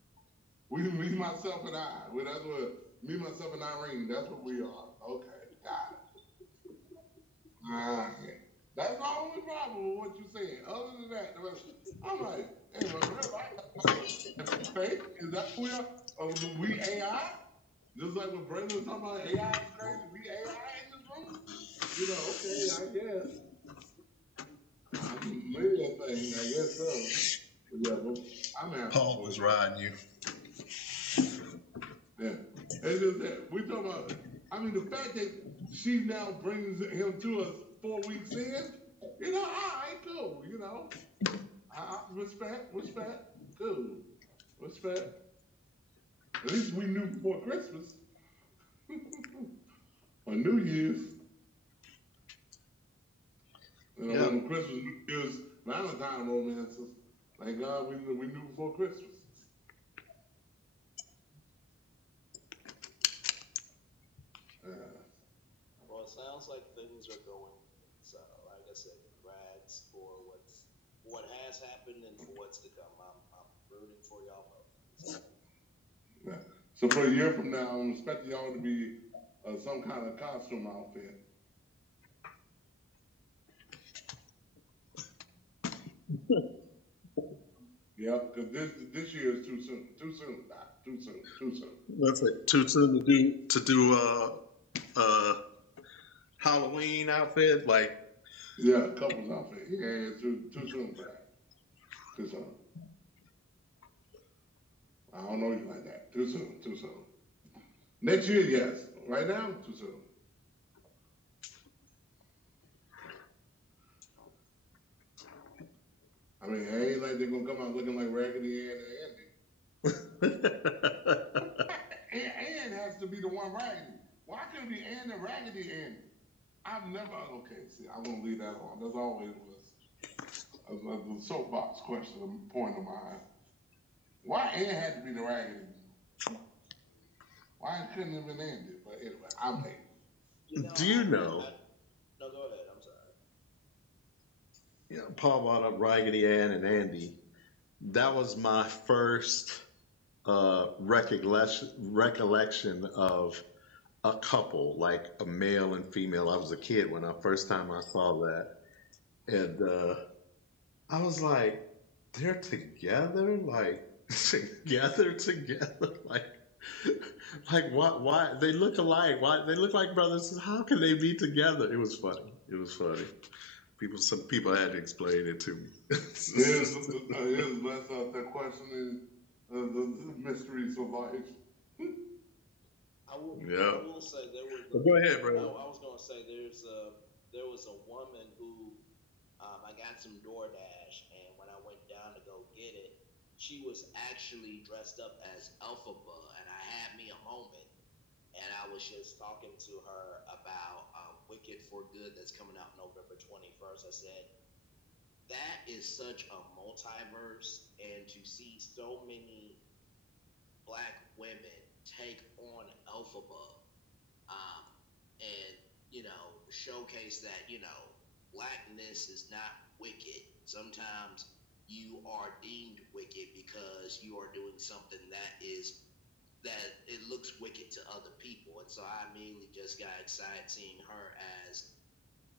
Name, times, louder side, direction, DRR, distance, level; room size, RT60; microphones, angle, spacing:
voice 1, 0.7-2.7 3.0-5.9 7.6-8.4 8.7-11.6 12.0-12.4 12.7-13.5 14.7-15.8 16.2-17.4 17.9-21.4 21.9-23.3 24.9-27.1 27.7-28.2 28.5-29.5 32.2-32.4 32.8-34.2 34.5-35.3 35.7-38.7 39.0-40.9 41.7-43.2 43.6-44.0 44.6-45.0 46.4-47.9 48.9-49.5 50.3-51.1 54.0-55.4 55.6-56.9 57.4-59.1 64.6-65.0 76.2-76.4 76.8-78.9 79.4-81.1 88.0-91.7 98.6-101.2 102.1-102.6 105.1-107.0 107.5-107.6 108.0-110.0 116.4-119.2 121.7-121.8 122.1-124.0 124.3-126.0 126.6-129.7 130.7-133.2 134.2-135.8 136.3-136.4 137.6-139.8 176.3-179.0 179.5-181.2 181.8-181.9, equal, 10° right, 2 dB, 1.6 m, -36 dB
voice 2, 11.5-12.5 12.7-12.8 24.4-24.6 65.9-67.5 68.0-70.6 71.0-74.6 75.0-75.3 140.5-141.5 142.2-143.1 183.1-183.4 183.7-184.9 185.3-188.8 189.4-192.9 193.4-197.6 198.3-204.2 205.3-209.5 210.7-213.6 214.3-214.6 215.2-215.6 215.9-217.9 218.3-221.2 221.7-225.7 226.4-231.6, left 3 dB, 25° left, 5 dB, 1.2 m, -48 dB
voice 3, 13.8-14.2 14.5-14.7 16.4-16.5 17.1-17.2 19.3-20.1 20.4-20.6 21.3-22.8 23.2-23.4 23.7-23.8 24.4-24.5 24.9-25.3 26.3-26.6 27.0-27.4 27.8-27.9 28.4-28.5 28.9-31.9 32.7-32.8 35.7-35.8 38.3-38.4 40.9-41.5 46.3-46.6 54.1-54.3 63.0-63.4 75.0-75.2 82.2-82.3 85.0-85.1 85.6-85.8 86.1-86.4 91.2-91.4 91.9-94.4 94.7-95.4 95.8-96.0 96.4-97.9 98.3-98.6 101.9-102.1 102.8-102.9 112.9-113.2 115.2-115.7 119.8-121.7 130.0-130.4 136.2-136.3 140.6-141.4 144.9-147.1 147.8-149.6 150.2-153.4 154.0-158.5 159.3-160.0 160.9-161.6 162.1-163.8 164.1-166.3 166.6-176.4 177.1-177.2 183.4-183.8 184.7-185.5, left 5 dB, 85° left, 12 dB, 0.6 m, -30 dB
20.5 x 7.0 x 2.8 m, 0.76 s
head